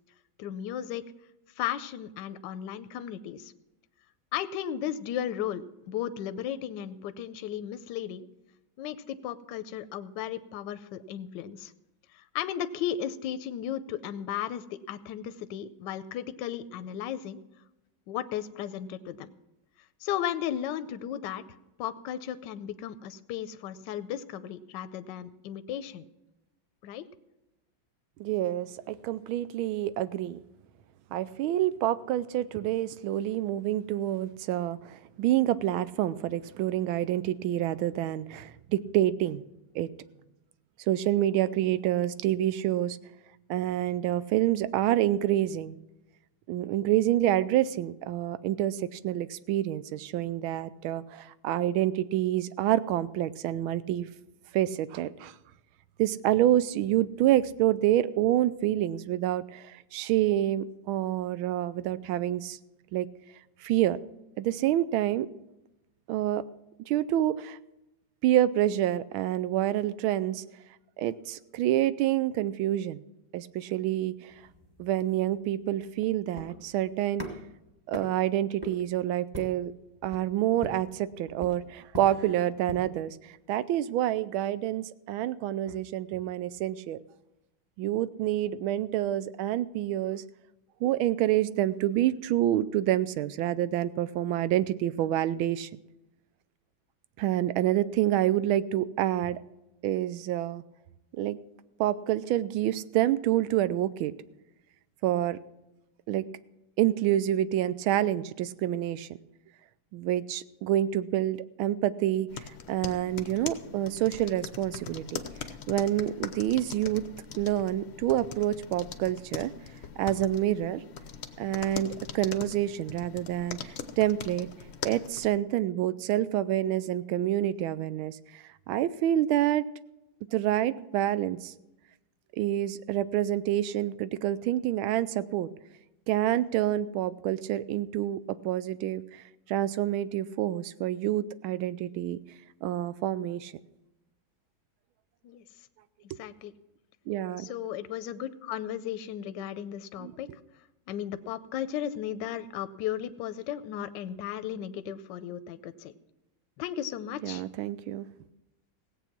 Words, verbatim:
through music, fashion, and online communities. I think this dual role, both liberating and potentially misleading, makes the pop culture a very powerful influence. I mean, the key is teaching you to embrace the authenticity while critically analyzing what is presented to them. So, when they learn to do that, pop culture can become a space for self discovery rather than imitation, right? Yes, I completely agree. I feel pop culture today is slowly moving towards uh, being a platform for exploring identity rather than dictating it. Social media creators, T V shows, and uh, films are increasing, mm, increasingly addressing uh, intersectional experiences, showing that uh, identities are complex and multifaceted. This allows you to explore their own feelings without shame or uh, without having s- like fear. At the same time, uh, due to peer pressure and viral trends, it's creating confusion, especially when young people feel that certain uh, identities or lifestyle are more accepted or popular than others. That is why guidance and conversation remain essential. Youth need mentors and peers who encourage them to be true to themselves rather than perform identity for validation. And another thing I would like to add is uh, like pop culture gives them tool to advocate for like inclusivity and challenge discrimination, which going to build empathy and you know uh, social responsibility. When these youth learn to approach pop culture as a mirror and a conversation rather than template, it strengthens both self-awareness and community awareness. I feel that the right balance is representation, critical thinking, and support can turn pop culture into a positive, transformative force for youth identity uh, formation. Yes, exactly. Yeah, So it was a good conversation regarding this topic. I mean, the pop culture is neither uh, purely positive nor entirely negative for youth, I could say. Thank you so much. yeah, thank you.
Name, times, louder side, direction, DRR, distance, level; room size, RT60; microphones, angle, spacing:
voice 1, 0.4-1.0 1.6-3.5 4.3-8.3 8.8-11.7 12.1-17.4 18.1-19.3 20.0-26.0 26.8-27.1 145.2-145.4 146.2-146.5 147.4-150.3 150.9-155.9 156.6-157.4, left 10 dB, 75° left, 12 dB, 1.2 m, -35 dB
voice 2, 28.2-30.4 31.1-39.4 39.7-39.9 40.9-43.0 43.5-45.8 46.5-54.1 54.5-55.3 56.0-62.6 62.9-63.1 63.6-64.0 64.4-65.3 66.1-66.4 66.9-67.6 68.2-70.4 71.0-73.0 73.3-74.3 74.8-77.2 77.9-79.7 80.0-83.2 83.5-87.0 87.8-90.2 90.8-95.7 97.2-99.4 99.8-100.6 101.2-101.4 101.8-104.1 105.0-105.4 106.1-106.2 106.8-109.1 109.9-115.2 115.7-117.0 117.4-119.5 120.0-120.8 121.4-124.5 124.8-129.6 130.3-131.5 132.4-135.5 136.1-139.2 139.5-142.2 142.6-143.5 146.1-146.2 147.1-147.5 150.0-150.1 157.2-158.1, right 13 dB, 85° right, 16 dB, 1.4 m, -27 dB
sound 1, 74.3-83.0, equal, 15° right, 1.2 m, -44 dB
sound 2, 112.3-125.3, left 6 dB, 55° left, 0.7 m, -41 dB
16.5 x 8.3 x 5.9 m, 0.95 s
omnidirectional pair, 2.2 m